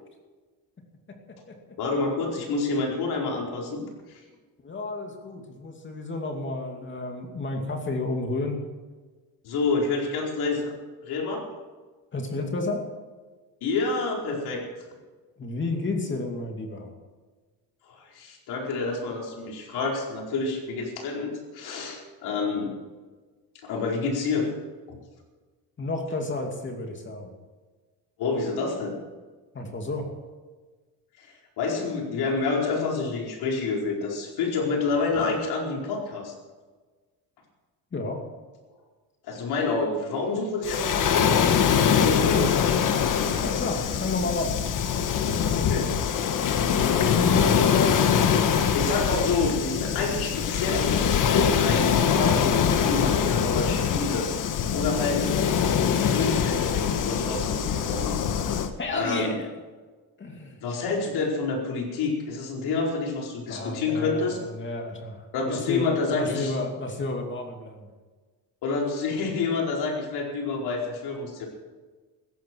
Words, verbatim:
Warte mal kurz, ich muss hier meinen Ton einmal anpassen. Ja, alles gut. Ich muss sowieso noch mal ähm, meinen Kaffee hier umrühren. So, ich höre dich ganz leise. Red mal. Hörst du mich jetzt besser? Ja, perfekt. Wie geht's dir denn, mein Lieber? Ich danke dir erstmal, dass du mich fragst. Natürlich, mir geht's blendend. Ähm, aber wie geht's dir? Noch besser als dir, würde ich sagen. Oh, wieso das denn? Einfach so. Weißt du, wir haben, wir haben jetzt öfter solche Gespräche geführt. Das fühlt sich auch mittlerweile eigentlich an wie ein Podcast. Ja. Also meine Augen. Warum suchen wir das jetzt? Ja, fangen wir mal an. Okay. Ich sag auch so, wir sind eigentlich speziell. Oder halt. Hell yeah. Was hältst du denn von der Politik? Ist es ein Thema für dich, was du diskutieren ah, könntest? Ja, Alter. Oder bist du jemand, der sagt, ich... Lass lieber bei Warme bleiben. Oder bist du jemand, der sagt, ich bleib lieber bei Verschwörungstipp?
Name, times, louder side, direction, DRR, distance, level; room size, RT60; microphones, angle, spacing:
voice 1, 1.8-4.2 9.4-10.7 11.0-11.4 13.6-14.6 17.9-22.7 23.6-24.5 24.9-25.0 28.2-29.0 31.2-36.3 39.2-43.0 45.5-46.1 47.4-48.3 48.7-54.3 54.7-55.2 56.0-58.2 58.9-59.4 60.6-64.4 65.3-66.6 68.6-71.5, left 4 dB, 80° left, -1 dB, 4.8 m, -28 dB
voice 2, 4.6-8.6 12.1-12.8 15.4-16.9 25.8-27.3 29.5-30.1 37.9-38.2 43.4-44.6 47.2-47.5 58.8-59.5 60.2-60.6 63.5-67.9, left 2 dB, 30° left, 3 dB, 2.6 m, -31 dB
Waves surf, 40.6-58.7, left 7 dB, 55° left, 1.4 m, -23 dB
16.5 x 14.5 x 4.7 m, 1.4 s
cardioid pair, 135°, 38 cm